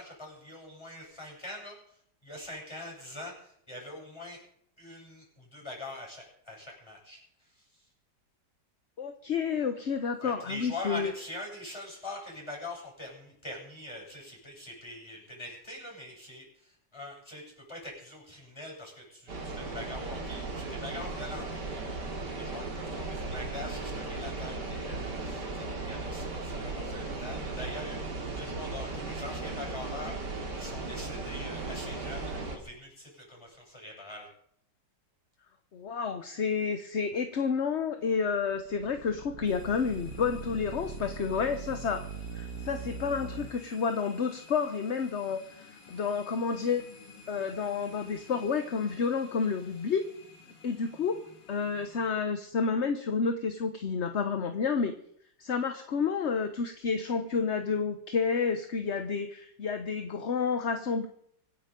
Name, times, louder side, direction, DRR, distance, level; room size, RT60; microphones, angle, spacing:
voice 1, 0.0-4.4 4.8-7.2 7.5-7.6 10.2-17.4 17.7-21.8 22.3-30.2 30.6-34.3, left 2 dB, 15° left, -1 dB, 8.0 m, -43 dB
voice 2, 9.0-11.1 35.7-42.1 42.3-46.8 47.3-50.1 50.6-51.2 51.5-54.9 55.4-61.1, left 5 dB, 45° left, 8 dB, 1.1 m, -30 dB
sound 1, 19.3-32.6, right 3 dB, 70° right, 3.0 m, -36 dB
sound 2, 38.4-43.5, right 5 dB, 55° right, 1.6 m, -41 dB
sound 3, 39.4-52.1, left 3 dB, 90° left, 2.8 m, -52 dB
24.5 x 10.0 x 5.2 m, 0.67 s
omnidirectional pair, 1.9 m